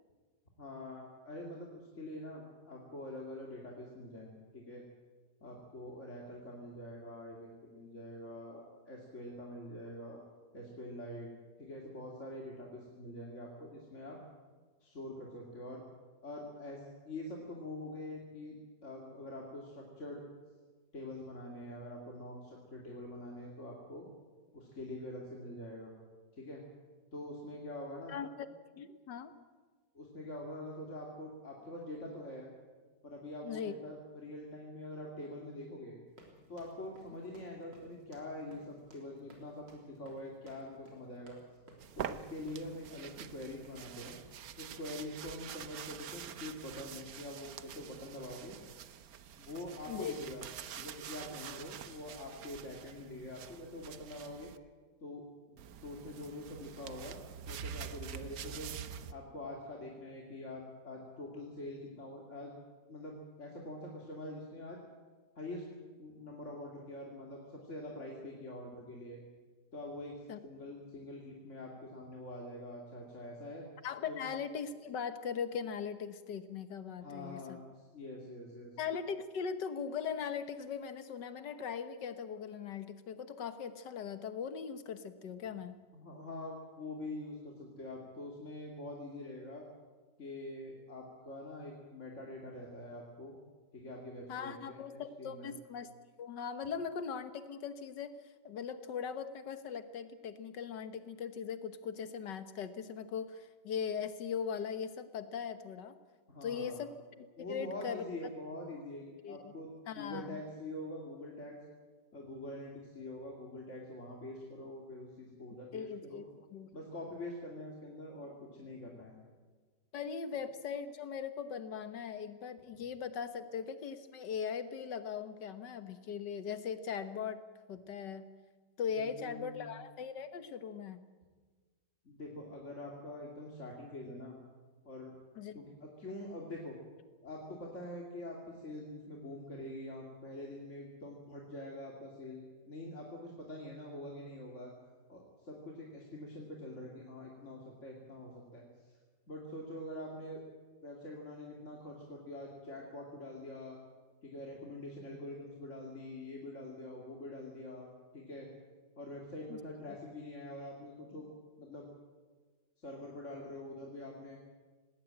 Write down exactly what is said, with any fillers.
हाँ, अरे मतलब उसके लिए ना आपको अलग अलग डेटाबेस मिल जाएंगे, ठीक है। आपको ओरेकल का मिल जाएगा, आईबीएम का मिल जाएगा, एसक्यूएल का मिल जाएगा, एसक्यूएल लाइट, ठीक है। ऐसे बहुत सारे डेटाबेसेस मिल जाएंगे आपको जिसमें आप स्टोर कर सकते हो। और और ऐस ये सब तो वो हो गए कि अ, अगर आपको स्ट्रक्चर्ड टेबल्स बनाने हैं, अगर आपको नॉन स्ट्रक्चर्ड टेबल बनाने हैं तो आपको उसके लिए भी अलग से मिल जाएगा, ठीक है। तो उसमें क्या होगा ना, हाँ। उसमें क्या होगा, अगर सोचो आपको, आपके पास डेटा तो है, पर अभी आप वो जी। डेटा रियल टाइम में अगर आप टेबल में देखोगे तो आपको समझ ही नहीं आएगा कि अरे क्या है ये सब, टेबल्स में इतना सब कुछ लिखा हुआ है, क्या हमको समझ आएगा। तो उसके लिए हम एक अलग से क्वेरीज बनाते हैं। उस क्वेरीज को हम कन्वर्ट करते हैं एक बटन में, या वो जो बटन दबाओगे वो आपको जी। दिखेगा, जैसे आप समझो तो वो आपके बैकएंड में दिखेगा आपको। जैसे वो बटन दबाओगे तो तो उसमें जो जो सब लिखा होगा वो सब आपको दिखेगा। जैसे कि आपको आज का देखना है कि आज आज टोटल सेल कितना हुआ आज, मतलब ऐसा कौन सा कस्टमर है जिसने आज हाईएस्ट नंबर ऑफ ऑर्डर किया, और मतलब सबसे ज्यादा प्राइस पे किया ऑर्डर के लिए। तो अब वो एक सिंगल सिंगल क्लिक में आपके सामने वो आ जाएगा, अच्छा अच्छा ऐसा है। आप तो आप, एनालिटिक्स की बात कर रहे हो कि एनालिटिक्स देखने का बात है ये सब? हाँ यस यस यस। एनालिटिक्स के लिए तो गूगल एनालिटिक्स भी मैंने सुना है, मैंने ट्राई भी किया था गूगल एनालिटिक्स पे को, तो काफी अच्छा लगा था। वो नहीं यूज कर सकती हो क्या मैं? हाँ हाँ, वो भी यूज कर सकते हो आप। तो उसमें बहुत इजी रहेगा कि आपका ना एक मेटा डेटा रहता है आपको, ठीक है, आपकी हाँ वेबसाइट हाँ, में वो सब तो मैं एच टी एम एल। समझती हूँ। हाँ मतलब मेरे को नॉन टेक्निकल चीजें, मतलब थोड़ा बहुत मेरे को ऐसा लगता है कि टेक्निकल नॉन टेक्निकल चीजें कुछ कुछ ऐसे मैच करती है। जैसे मेरे को ये एसईओ वाला ये सब पता है थोड़ा, तो हाँ ये हाँ, सब वो इंटीग्रेट बहुत इजी है, करना। बहुत इजी है। आपको गूगल टैग्स हाँ। चाहिए होगा, गूगल टैग्स, गूगल एनालिटिक्स चाहिए होगा, गूगल टैग्स वहाँ पेस्ट करो, फिर उस चीज़ को उधर जी पेस्ट जी। करो। बस कॉपी पेस्ट करना है उसके अंदर, और कुछ नहीं करना है। पर ये वेबसाइट जो मेरे को बनवाना है, एक बार ये बता सकते हो क्या कि इसमें एआई भी लगाऊं क्या मैं अभी के लिए? जैसे चैटबॉट होता है, तो एआई चैटबॉट लगाना हम्म, सही रहेगा शुरू में? देखो अगर आपका एकदम स्टार्टिंग फेज है ना, और जी। क्योंकि अब क्यों, अब देखो आपको पता है कि आपकी सेल्स उसमें बूम करेगी या पहले दिन में एकदम फट जाएगा आपका सेल्स, नहीं आपको कुछ पता नहीं है ना होगा कि नहीं होगा। और सब कुछ एक एस्टिमेशन पे चल रहा है कि हाँ इतना हो सकता है, इतना हो सकता है। बट सोचो अगर आपने वेबसाइट बनाने में इतना खर्च कर दिया, चैटबॉट भी डाल दिया, ठीक है, रिकमेंडेशन एल्गोरिथम्स भी डाल दी, ये भी डाल दिया, वो भी डाल दिया, ठीक है, और वेबसाइट में उतना जी। ट्रैफिक ही नहीं आया, और आपने सोचो मतलब सर्वर पे डाल रहे हो, उधर भी आपने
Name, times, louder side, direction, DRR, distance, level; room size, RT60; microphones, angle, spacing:
voice 1, 0.6-4.8 5.4-10.2 10.5-11.3 11.6-14.2 14.8-15.8 16.2-18.6 18.8-20.2 20.9-24.1 24.5-25.9 26.3-26.6 27.1-28.2 29.9-32.5 33.0-36.0 36.5-41.4 42.0-44.2 44.6-48.6 49.4-50.5 50.8-54.5 55.0-55.2 55.5-57.2 57.5-58.7 59.1-62.5 62.9-64.8 65.4-65.6 66.0-69.2 69.7-70.1 70.4-73.7 74.1-74.2 77.0-78.8 85.9-89.6 90.2-93.4 93.7-95.6 106.3-106.9 107.4-109.7 110.0-111.6 112.1-116.3 116.7-119.1 128.9-129.7 132.0-134.4 134.8-135.1 135.5-136.8 137.2-144.7 145.1-148.9 149.3-150.5 150.8-153.8 154.2-158.5 159.0-161.3 161.6-161.9 162.8-164.4, left 1 dB, 40° left, -1 dB, 2.8 m, -45 dB
voice 2, 28.1-28.5 28.8-29.3 33.4-33.7 49.9-50.1 70.3-70.4 73.8-77.6 78.8-85.8 94.3-95.9 96.2-98.2 98.5-105.9 106.4-108.1 109.2-109.5 109.9-110.4 115.7-116.7 119.9-127.4 127.7-128.3 128.8-131.0 135.4-135.6 159.5-159.6, left 7 dB, 75° left, 11 dB, 1.8 m, -40 dB
sound 1, 36.1-44.3 44.7-45.0 45.4-45.7, right 1 dB, 90° right, 4.3 m, -60 dB
sound 2, 41.8-54.6 55.6-59.1, right 9 dB, 60° right, 1.2 m, -46 dB
19.0 x 17.0 x 8.9 m, 1.4 s
omnidirectional pair, 1.9 m